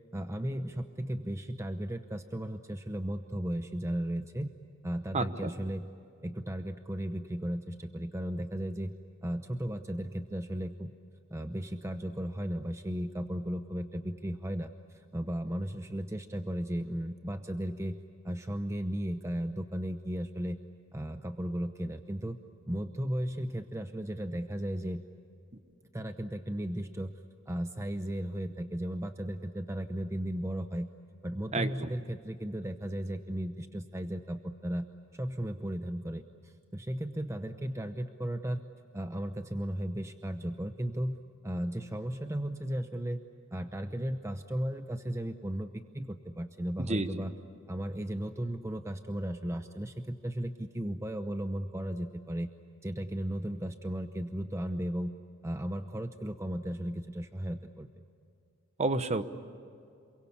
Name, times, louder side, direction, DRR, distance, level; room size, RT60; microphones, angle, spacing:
voice 1, 0.1-4.5 4.8-5.9 6.2-8.9 9.2-10.9 11.3-18.0 18.2-20.6 20.9-22.4 22.7-25.0 25.9-27.1 27.5-30.9 31.2-34.9 35.1-38.6 38.9-41.2 41.4-43.2 43.5-47.3 47.7-52.5 52.8-55.1 55.4-57.9, equal, 15° right, 8 dB, 0.8 m, -35 dB
voice 2, 5.1-5.5 31.5-31.9 46.9-47.1 58.8-59.2, right 2 dB, 30° right, 11 dB, 1.1 m, -30 dB
27.5 x 23.0 x 8.5 m, 2.5 s
head